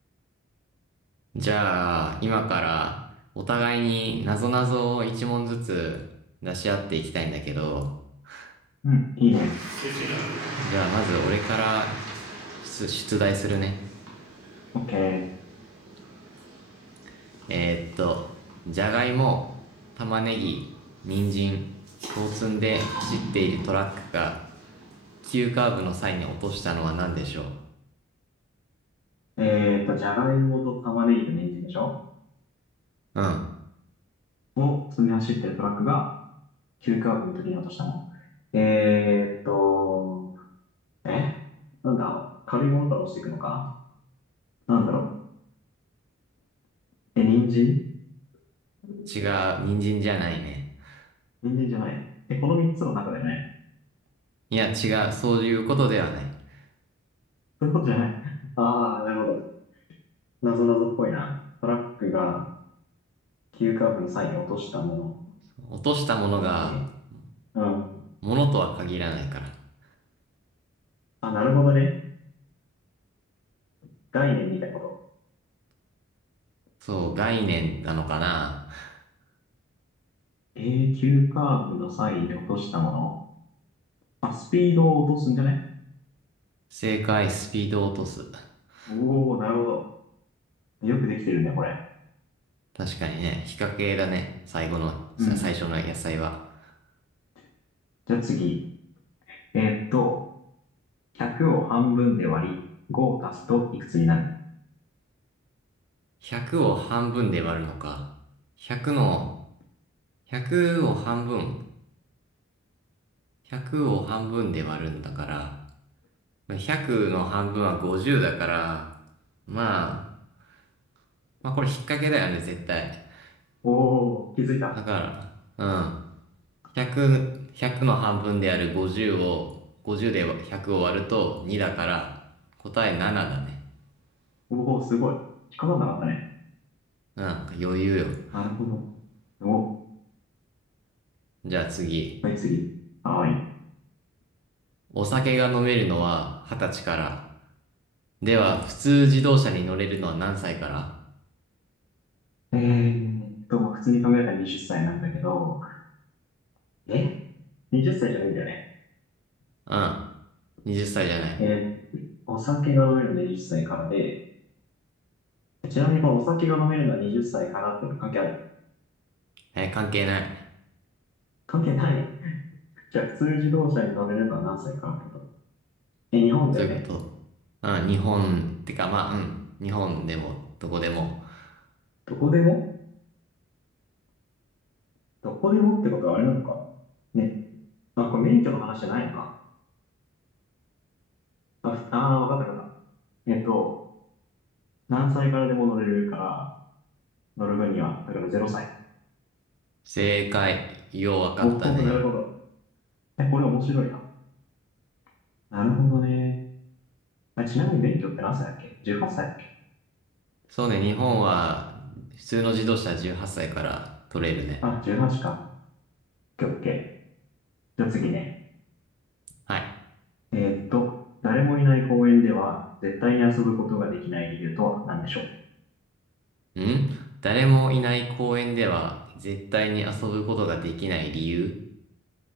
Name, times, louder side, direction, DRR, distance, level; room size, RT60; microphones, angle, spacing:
voice 1, 1.3-3.0 3.4-6.0 6.4-7.9 8.3-8.5 10.6-12.0 12.6-13.7 17.5-18.3 18.7-19.4 20.0-20.6 21.0-21.6 22.2-24.4 25.3-27.5 33.1-33.4 49.1-51.0 54.5-56.3 65.6-66.8 67.1-67.2 68.2-69.5 76.8-78.9 86.7-88.4 88.8-89.0 92.8-95.0 95.3-96.4 106.2-108.0 108.6-109.3 110.3-111.5 113.5-115.5 116.5-118.9 119.5-120.0 121.4-123.3 124.8-125.3 125.6-126.0 126.7-127.3 127.6-129.5 129.8-132.1 132.6-133.6 137.2-138.4 141.4-142.1 144.9-147.2 148.2-150.9 159.7-160.0 160.7-161.4 169.5-170.3 176.6-177.0 177.6-179.3 179.6-181.5 199.9-200.6 200.9-201.9 210.6-214.6 219.5-219.6 226.6-231.5, right 3 dB, 55° right, 6 dB, 0.4 m, -25 dB
voice 2, 8.8-9.5 14.7-15.2 29.4-31.9 34.6-36.1 36.8-38.0 38.5-40.3 41.0-41.3 41.8-43.7 44.7-45.2 47.2-47.8 48.8-49.1 51.4-52.0 52.3-53.4 57.6-59.4 60.4-61.4 61.6-62.4 63.6-65.2 66.6-66.8 67.5-68.1 71.2-71.9 74.1-74.9 80.6-83.1 84.2-85.6 88.9-89.8 90.8-91.7 95.2-95.5 98.1-98.6 99.3-100.2 101.1-102.6 102.9-104.3 123.6-124.7 134.5-135.1 135.6-136.2 138.3-138.8 139.4-139.7 142.2-142.7 143.0-143.4 152.5-155.8 156.9-157.1 157.7-158.6 161.4-161.7 161.9-162.0 162.3-164.1 165.6-168.3 171.5-172.4 172.9-175.0 176.1-176.8 182.1-182.6 185.2-186.6 187.1-187.3 188.0-189.3 191.6-192.6 193.3-193.7 194.9-196.5 197.4-198.6 201.4-202.3 203.2-204.0 205.5-206.4 207.4-209.3 214.6-215.4 216.4-216.8 217.8-218.3 220.3-220.9 221.2-225.3, left 4 dB, 70° left, 0 dB, 0.3 m, -24 dB
sound 1, 9.3-27.3, right 2 dB, 90° right, 0.8 m, -38 dB
4.9 x 2.1 x 2.2 m, 0.71 s
head